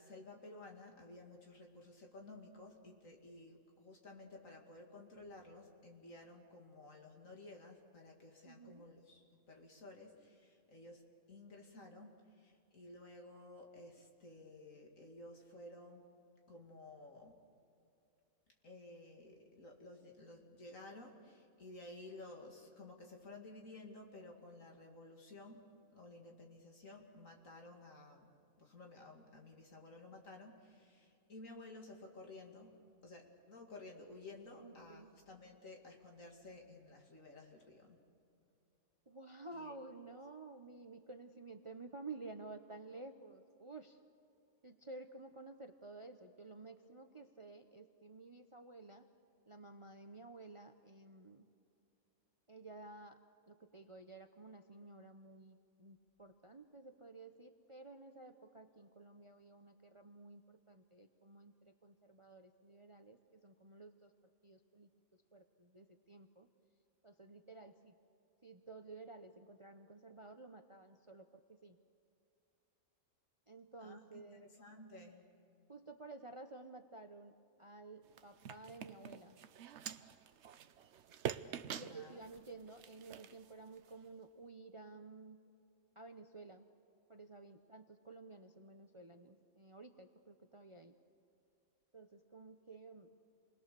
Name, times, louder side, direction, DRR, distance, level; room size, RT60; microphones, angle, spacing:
voice 1, 0.0-16.1 16.5-17.4 18.6-28.3 28.6-38.0 39.5-39.8 73.8-75.3 81.6-82.2, left 2 dB, 65° left, 1 dB, 3.0 m, -55 dB
voice 2, 8.4-8.8 34.6-35.1 39.1-44.0 44.6-49.1 49.5-51.5 52.5-53.2 53.5-64.9 65.3-66.5 67.0-67.9 68.4-71.8 73.5-74.5 75.7-77.3 77.6-79.4 81.7-85.4 86.0-86.7 87.1-91.0 91.9-93.1, right 3 dB, 25° right, 7 dB, 0.7 m, -53 dB
sound 1, 78.0-84.1, right 9 dB, 60° right, 0.9 m, -47 dB
28.5 x 21.0 x 6.9 m, 2.6 s
omnidirectional pair, 1.5 m